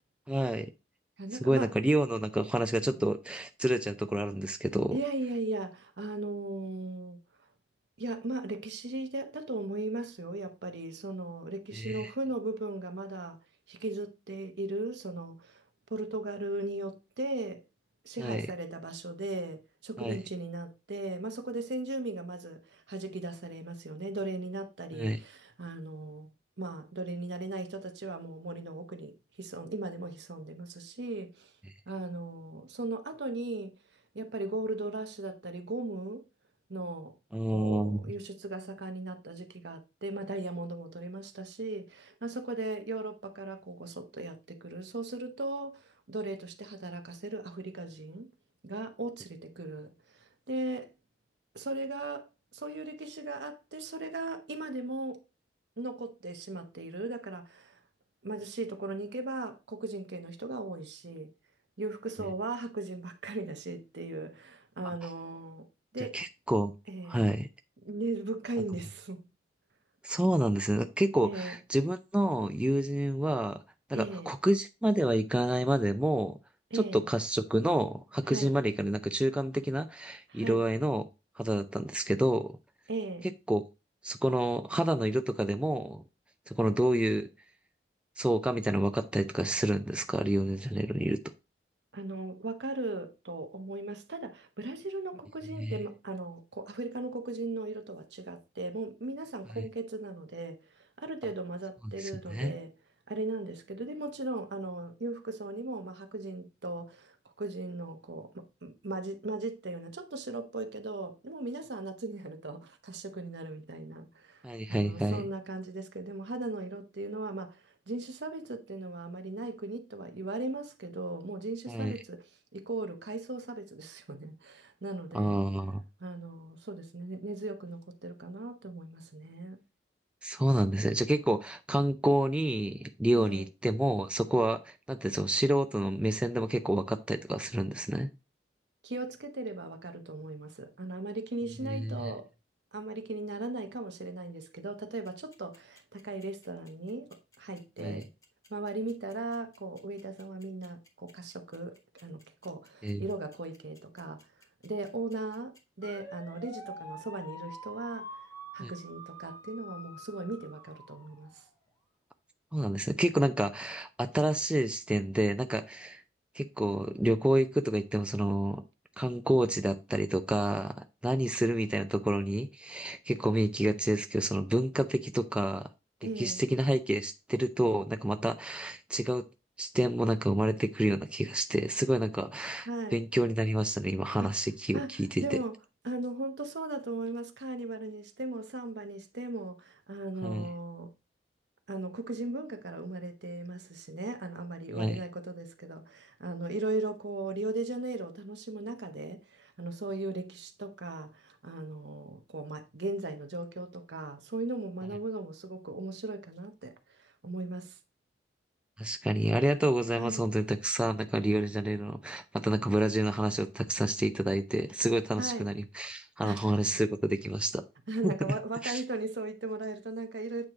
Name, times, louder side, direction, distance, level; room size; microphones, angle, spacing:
voice 1, 0.3-0.7 1.4-5.0 11.7-12.1 18.2-18.5 20.0-20.2 25.0-25.2 37.3-38.0 66.1-66.7 67.1-67.5 70.0-73.6 73.9-76.4 76.7-81.1 81.4-82.5 83.5-83.6 84.0-86.0 86.5-87.3 88.2-91.2 95.6-95.8 102.0-102.5 114.4-115.2 121.7-121.9 125.1-125.8 130.2-138.1 141.6-142.1 147.8-148.0 152.8-153.0 158.6-158.7 162.5-166.0 166.3-168.6 169.0-175.7 176.2-179.2 179.6-185.2 190.2-190.5 194.7-195.0 208.8-217.6 218.0-218.1 218.6-218.8, right 1 dB, 5° right, 0.3 m, -29 dB
voice 2, 1.2-1.7 2.9-3.0 4.9-7.2 8.0-13.4 13.7-15.6 15.9-17.6 18.0-31.5 31.9-33.7 34.1-36.2 36.7-37.1 37.5-48.3 48.6-49.9 50.2-50.9 51.5-55.2 55.8-57.8 58.2-61.3 61.8-65.7 65.9-66.2 66.9-67.2 67.8-69.3 71.2-71.6 73.9-74.3 76.7-77.0 78.3-78.5 80.3-80.6 82.9-83.3 91.9-102.7 103.1-114.4 114.7-117.6 117.9-122.2 122.5-125.4 126.0-129.6 133.1-133.4 138.8-142.3 142.7-147.1 147.4-148.1 148.5-154.3 154.6-158.1 158.5-161.4 176.0-176.4 182.7-183.0 184.2-184.3 184.7-184.9 185.2-185.5 185.8-190.9 191.7-207.8 210.0-210.2 215.2-215.5 216.2-216.5 217.9-220.4, right 2 dB, 75° right, 0.9 m, -37 dB
sound 1, 145.1-161.5, equal, 20° left, 1.4 m, -47 dB
8.6 x 3.0 x 4.8 m
head